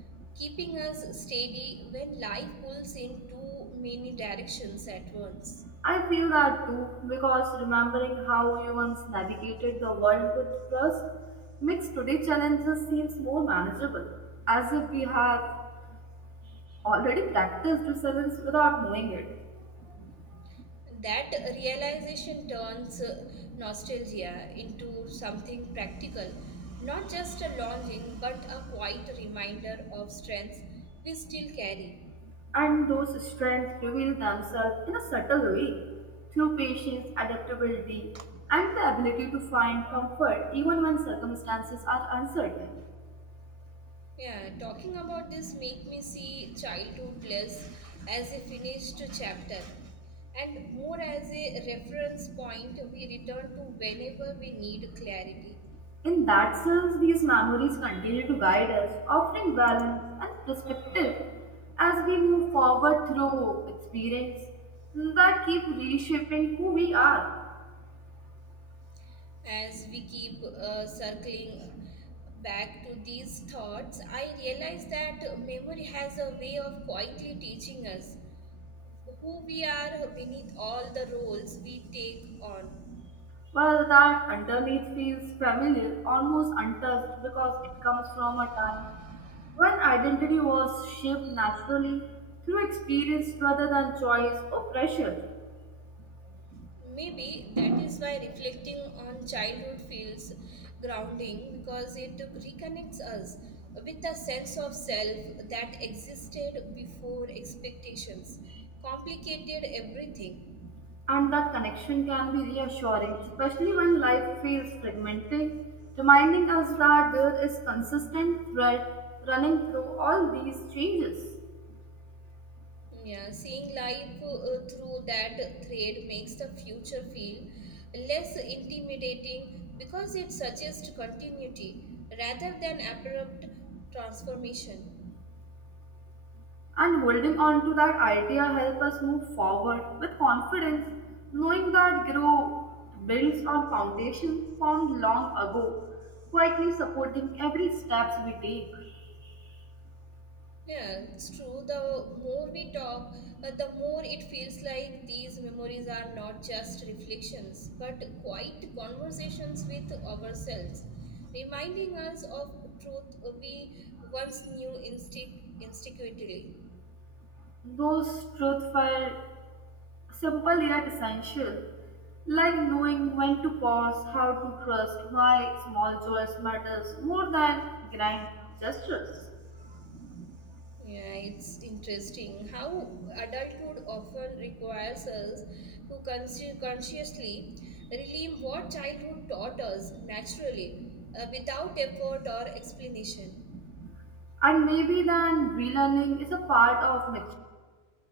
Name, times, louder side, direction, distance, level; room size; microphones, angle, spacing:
voice 1, 0.3-5.5 16.5-16.8 19.6-20.1 20.4-20.6 20.9-30.6 31.0-32.0 38.1-38.3 44.2-49.9 50.3-55.6 66.0-66.1 69.1-69.2 69.4-72.1 72.3-78.1 79.1-82.8 87.4-87.5 88.4-89.6 91.2-91.4 96.2-96.4 96.8-110.4 122.9-131.8 132.1-133.5 133.9-134.9 150.7-162.5 162.8-165.3 165.6-166.5 179.6-180.1 180.8-190.8 191.1-193.4, right 4 dB, 25° right, 0.9 m, -38 dB
voice 2, 3.1-4.7 5.0-11.0 11.6-14.1 14.5-15.5 16.8-19.3 20.0-20.4 22.8-23.0 24.7-25.4 25.8-25.9 26.4-26.9 29.9-30.1 32.5-35.8 36.3-38.1 38.5-42.8 44.5-44.8 45.4-45.6 46.2-46.7 47.1-47.3 48.0-48.1 48.8-49.2 51.5-51.6 52.2-52.3 52.7-53.3 53.7-53.8 54.5-55.0 56.0-61.3 61.8-64.4 64.9-67.4 70.1-70.4 71.8-71.9 73.1-74.2 77.3-78.0 81.5-82.0 82.6-83.0 83.5-92.1 92.5-95.2 96.5-96.7 99.1-99.4 100.1-100.5 101.5-101.6 102.3-103.3 103.7-103.8 107.9-108.0 108.3-108.7 110.6-110.7 111.1-115.6 116.0-118.9 119.2-121.2 123.2-123.7 127.5-127.8 131.0-131.1 131.6-132.1 133.7-133.8 134.8-135.2 136.8-140.9 141.3-142.5 142.9-145.8 146.3-149.0 151.3-151.5 153.4-153.5 155.3-155.9 156.7-157.4 157.9-158.2 159.0-159.1 159.6-159.7 160.1-160.4 161.1-161.4 163.8-164.1 165.1-165.6 165.9-166.5 167.6-169.2 170.2-171.7 172.3-177.7 177.9-178.3 178.6-179.1 179.6-180.4 181.1-181.6 183.9-184.0 185.8-185.9 187.8-187.9 188.6-188.7 192.9-194.0 194.4-197.3, right 3 dB, 45° right, 2.2 m, -28 dB
27.0 x 17.0 x 7.5 m
omnidirectional pair, 1.7 m